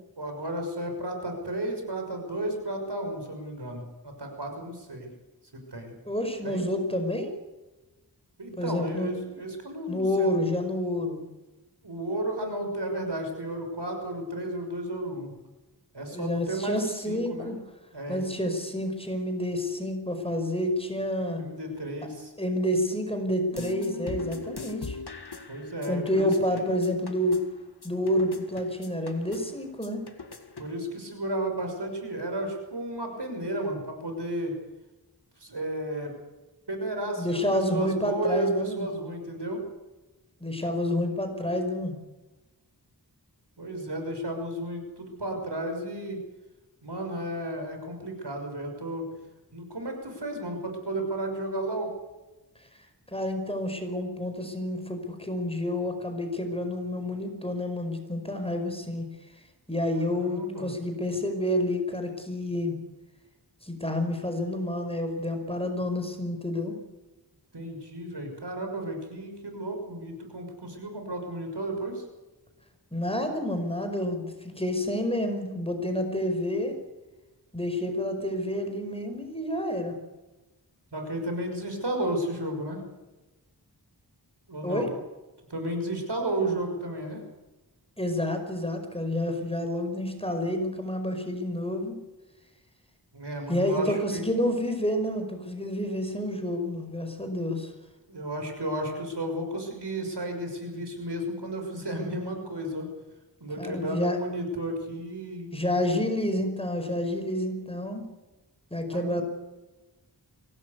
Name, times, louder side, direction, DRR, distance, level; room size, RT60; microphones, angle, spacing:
voice 1, 0.2-5.1 5.5-5.9 6.4-6.6 8.4-10.3 11.8-15.3 15.9-17.6 17.9-18.2 21.4-22.3 25.5-26.7 30.6-34.5 35.4-36.1 36.7-37.4 37.7-39.6 43.6-46.2 46.8-49.0 49.5-51.9 59.9-60.7 67.5-72.0 80.9-82.8 84.5-84.9 85.5-87.2 93.1-94.3 98.1-102.9 103.4-105.5 108.9-109.2, right 1 dB, 80° right, 4 dB, 6.2 m, -33 dB
voice 2, 6.0-7.4 8.6-9.2 9.9-11.2 16.1-17.6 18.1-21.4 22.4-25.0 25.9-27.4 27.8-30.1 37.2-38.9 40.4-42.0 53.1-59.1 59.7-62.8 63.6-66.7 72.9-76.7 77.5-80.0 84.6-84.9 88.0-92.0 93.5-97.7 103.6-104.2 105.5-108.1 108.7-109.2, left 1 dB, 15° left, 6 dB, 5.3 m, -29 dB
sound 1, 23.5-30.8, left 3 dB, 70° left, 2.2 m, -41 dB
24.0 x 18.5 x 8.3 m, 1.1 s
wide cardioid pair, 55°, 41 cm